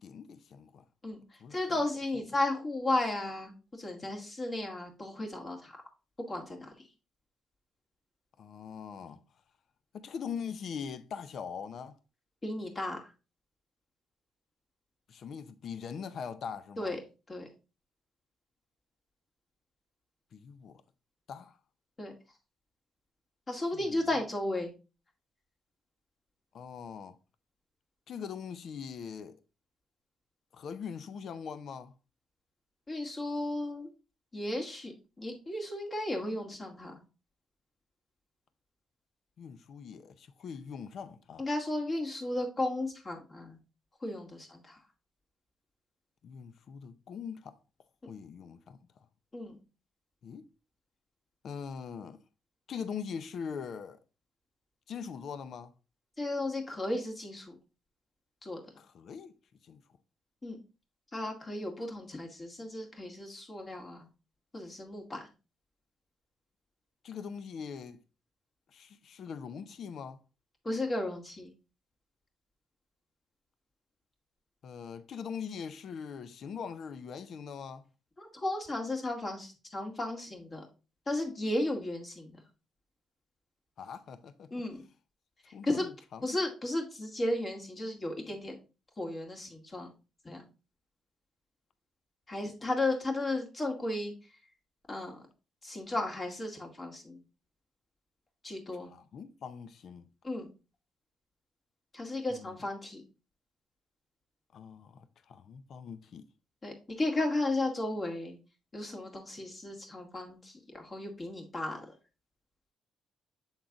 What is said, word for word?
点点相关，嗯，这些东西你在户外啊，或者你在室内啊，都会找到它，不管在哪里。哦，那这个东西大小呢？比你大。什么意思？比人呢还要大是吗？对对比我大。对，它说不定就在你周围。哦，这个东西和运输相关吗？运输也许也运输应该也会用得上它。运输也是会用上它。应该说运输的工厂啊会用得上它。运输的工厂会嗯用上它。嗯，诶，嗯，这个东西是金属做的吗？这个东西可以是金属做的。可以是金属。嗯，它可以有不同材质，甚至可以是塑料啊，或者是木板。这个东西是是个容器吗？不是个容器。呃，这个东西是形状是圆形的吗？它通常是长方长方形的，但是也有圆形的。啊，嗯，可是通常是不长。是不是直接的圆形，就是有一点点椭圆的形状，这样。还是它的它的正规，嗯，形状还是长方形居多。长方形。嗯，它是一个长嗯方体。啊，长方体。对，你可以看看一下周围有什么东西是长方体，然后又比你大的。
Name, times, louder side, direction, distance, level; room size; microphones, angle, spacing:
voice 1, 0.0-0.8 1.4-1.8 8.4-9.2 9.9-12.0 15.1-17.0 20.3-20.8 21.3-21.6 23.7-24.0 26.5-27.2 28.1-29.4 30.5-31.9 39.4-41.5 46.2-47.6 48.1-48.8 50.2-50.5 51.4-52.2 52.7-54.0 54.9-55.7 58.8-59.3 59.6-59.8 67.0-68.0 68.7-70.2 74.6-77.8 83.8-84.5 85.5-86.4 98.8-100.1 102.3-102.6 104.5-106.3, left 6 dB, 60° left, 0.6 m, -42 dB
voice 2, 1.5-5.8 6.3-6.7 12.4-13.0 16.8-17.0 17.3-17.5 22.0-22.1 23.5-24.7 32.9-33.9 34.3-34.9 35.2-37.0 41.4-43.6 44.0-44.8 49.3-49.6 56.2-57.5 58.4-58.6 60.4-60.6 61.1-64.1 64.5-65.3 70.6-71.5 78.2-80.6 81.1-82.4 84.5-84.8 85.6-85.9 86.2-88.6 89.0-89.9 90.3-90.4 92.3-94.1 94.9-95.2 95.6-97.2 98.4-98.9 100.2-100.5 101.9-103.0 106.6-108.3 108.7-111.8, left 2 dB, 30° left, 2.0 m, -34 dB
7.2 x 3.8 x 3.8 m
cardioid pair, 90°, 0 cm